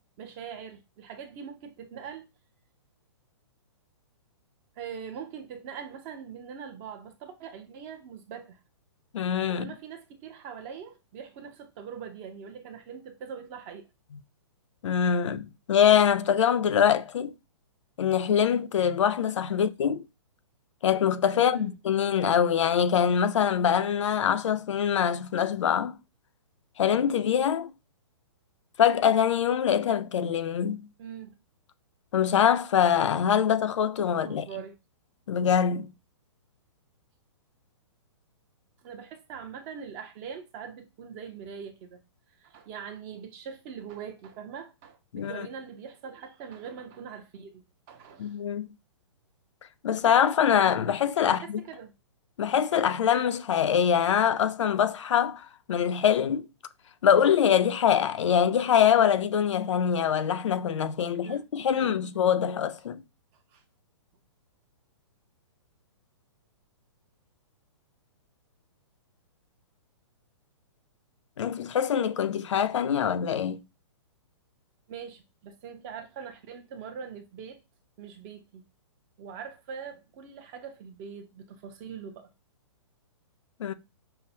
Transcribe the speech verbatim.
مشاعر، الحاجات دي ممكن تتنقل. آه، ممكن تتنقل مثلا مننا لبعض، بس طبعا علمية مثبتة. انما امم. في ناس كتير حواليا بيحكوا نفس التجربة دي، يعني يقول لك انا حلمت بكذا ويطلع حقيقة. امم يا انا افتكرهم دلوقتي اني حلمت بواحده صاحبتي كانت مختفيه من سنين قوي، يعني كان مثلا بقالنا عشر سنين ما شفناش بعض. حلمت بيها فجأة تاني يوم لقيتها بتكلمني. امم. فمش عارفة هل ده تخاطر ولا ايه. بتهزري؟ بجد. انا بحس عامة الاحلام ساعات بتكون زي المراية كده، يعني بتشف اللي جواكي، فاهمة؟ مم. بتورينا اللي بيحصل حتى من غير ما نكون عارفين. مم. بس عارفة أنا بحس بحس الأحلام كده. بحس الأحلام مش حقيقية، يعني أنا أصلا بصحى من الحلم بقول هي دي حقيقة، يعني دي حياة ولا دي دنيا تانية ولا احنا كنا فين. بحس الحلم مش واضح أصلا. انت بتحس انك كنتي في حياة تانية ولا ايه؟ ماشي، بس انتي عارفة انا حلمت مرة اني في بيت مش بيتي، وعارفة كل حاجة في البيت بتفاصيله بقى. مم.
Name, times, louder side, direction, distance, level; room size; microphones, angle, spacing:
voice 1, 0.2-2.2 4.8-8.6 9.5-13.9 19.5-19.7 21.3-21.7 31.0-31.4 34.1-34.8 38.8-42.0 42.4-47.6 47.9-48.4 51.2-51.9 61.2-61.4 61.7-62.0 63.5-63.6 74.9-77.6 78.0-78.6 79.2-82.3, right 7 dB, 25° right, 0.6 m, -42 dB
voice 2, 9.1-9.7 14.8-17.3 18.0-20.0 20.8-26.0 26.8-27.7 28.8-30.9 32.1-34.5 35.3-35.9 45.1-45.4 48.2-48.7 49.8-51.6 52.4-56.4 57.0-63.0 71.4-73.6 83.6-83.7, left 8 dB, 80° left, 0.5 m, -24 dB
5.6 x 2.0 x 2.6 m
hypercardioid pair, 155°, 15 cm